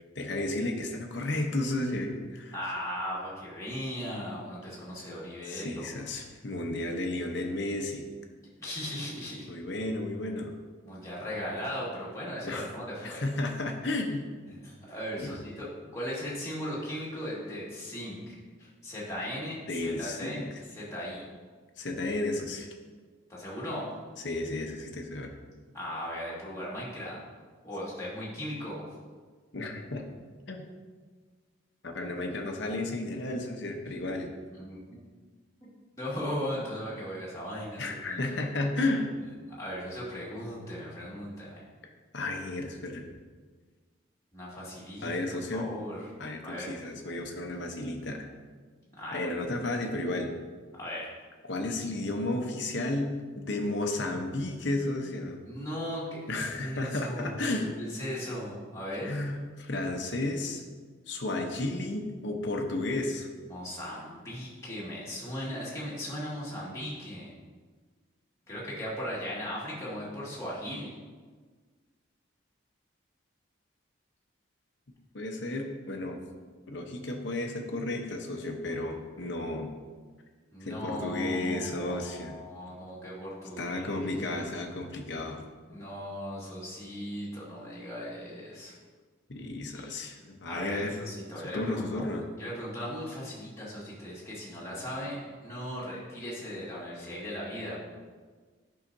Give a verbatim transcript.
Deja de decirle que está en lo correcto, socio. Ah, para que vea, uno que es conocedor y Sí, velo. socio. Mundial de Lionel Messi. Muy bueno, muy bueno. Mundial regalado, pero bueno, eso lo hacemos después. A ver, Sosito, ¿cuál es el símbolo químico de, de zinc? Z N, Del Z T, Zinc. Z I. Z N, socio. ¿Estás seguro? Sí, sí, eso sí estoy seguro. A ver, por jugar Minecraft. O usted es muy químico. Ah, pero en el Minecraft no sale ese literal, socio, pero igual. Mm, No, entonces para qué juega esa vaina, Dios mío. A ver, eso pregúnteme, pregúnteme. Ay, eres súper. Una A ver, facilita, por socio. favor. A ver, A ver, entonces voy a buscar una facilita. Bueno, no tan hágale. fácil, pero igual. A ver. ¿Cuál es el idioma oficial de Mozambique, socio? No, ¿qué, qué es eso? ¿Qué es eso? A ver. ¿Francés, Swahili o portugués? Mozambique, me suena, es que me suena Mozambique. Creo que queda por allá en África, o es por Swahili. Puede ser, bueno, lógica puede ser correcta, socio, pero no. Es el portugués, socio. No, como que Estaba complicado, portugués. estaba complicado. No, Sosito, no me diga eso. Y socio. A A ver, ver, Sosito, su yo le turno, su pregunto, turno. yo le pregunto una muy facilita, Sosito, es que si no la sabe, no retírese de la universidad y de la vida.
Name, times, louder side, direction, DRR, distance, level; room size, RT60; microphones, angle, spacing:
voice 1, 0.2-2.5 5.5-8.0 9.5-10.5 12.4-12.7 13.0-14.3 15.2-15.4 19.7-20.5 21.8-22.7 24.2-25.3 29.5-30.1 30.5-30.7 31.8-34.3 37.8-39.2 42.1-43.0 45.0-45.7 46.2-48.2 49.1-50.3 51.4-55.4 56.3-57.7 59.0-60.6 61.1-63.3 75.1-76.2 76.7-79.7 80.6-82.4 83.6-85.4 89.3-90.9 91.5-92.2, left 2 dB, 60° left, 3 dB, 0.8 m, -33 dB
voice 2, 2.5-5.9 8.6-9.5 10.8-13.3 14.4-21.2 23.3-23.9 25.7-27.2 27.6-28.9 34.5-34.8 36.0-38.4 39.1-41.7 44.3-45.1 45.5-46.1 46.4-46.7 49.0-49.3 49.6-49.8 50.8-51.1 55.5-59.1 63.4-67.3 68.5-70.9 80.5-84.5 85.7-88.7 89.7-89.9 90.4-92.1 92.4-97.8, equal, 15° left, -7 dB, 1.9 m, -38 dB
10.0 x 5.7 x 2.7 m, 1.5 s
head